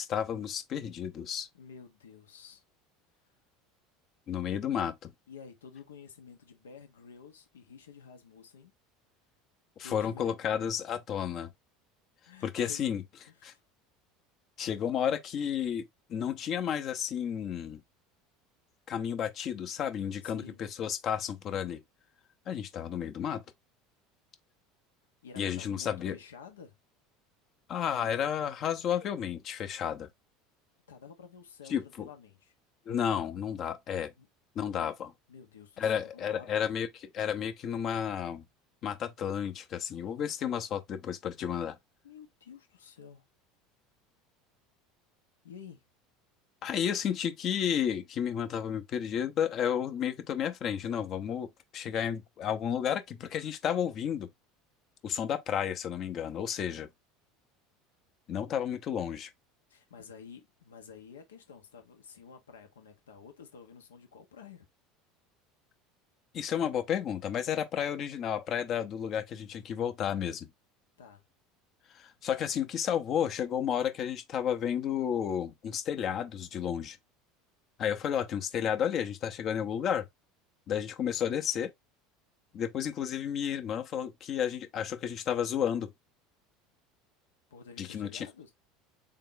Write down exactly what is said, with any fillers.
Estávamos perdidos, Meu Deus. no meio do mato. E aí, todo o conhecimento de Bear Grylls e Richard Rasmussen, Foram eles, colocadas à tona. Porque, eles, assim, chegou uma hora que não tinha mais, assim, caminho batido, sabe? Indicando que sim, pessoas passam por ali. A gente estava no meio do mato. e era E a gente não uma rota sabia. fechada? Ah, era razoavelmente fechada. Tá, dava pra ver o céu Tipo, tranquilamente. não, não dá. É, não dava. Meu Deus do Era, céu, não era, dava. era meio que, era meio que numa Mata Atlântica, assim. Eu vou ver se tem umas fotos depois para te mandar. Meu Deus do céu. E aí? Aí eu senti que, que minha irmã tava meio perdida, eu meio que tomei a frente. Não, vamos chegar em algum lugar aqui, porque a gente tava ouvindo o som da praia, se eu não me engano. Ou seja, não tava muito longe. Mas aí, mas aí é a questão. Você tá- se uma praia conecta a outra, você tá ouvindo o som de qual praia? Isso é uma boa pergunta, mas era a praia original, a praia da- do lugar que a gente tinha que voltar mesmo. Tá. Só que assim, o que salvou, chegou uma hora que a gente tava vendo uns telhados de longe. Aí eu falei, ó, tem uns telhados ali, a gente tá chegando em algum lugar. Daí a gente começou a descer. Depois, inclusive, minha irmã falou que a gente achou que a gente tava zoando, Por ter de visto que os não tinha. telhados?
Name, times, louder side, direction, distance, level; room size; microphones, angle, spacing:
voice 1, 0.0-1.5 4.3-5.1 9.8-11.5 12.4-13.0 13.4-13.5 14.6-17.8 18.9-21.8 22.5-23.4 25.4-26.2 27.7-30.1 31.7-32.1 32.9-34.1 34.5-35.1 35.8-38.4 38.8-41.8 46.6-54.3 55.0-56.9 58.3-59.3 66.3-70.5 71.9-77.0 77.8-80.1 80.7-81.7 82.5-85.9 87.8-88.3, left 8 dB, 50° left, 0.7 m, -32 dB
voice 2, 1.5-2.6 5.3-8.7 9.8-10.4 12.3-13.0 13.3-13.6 20.2-20.7 25.2-26.8 30.9-32.5 34.2-34.3 35.3-36.6 42.0-43.3 45.4-45.8 59.7-64.7 71.0-71.2 87.5-88.5, left 6 dB, 85° left, 0.8 m, -51 dB
3.7 x 2.3 x 3.8 m
hypercardioid pair, 80°, 0 cm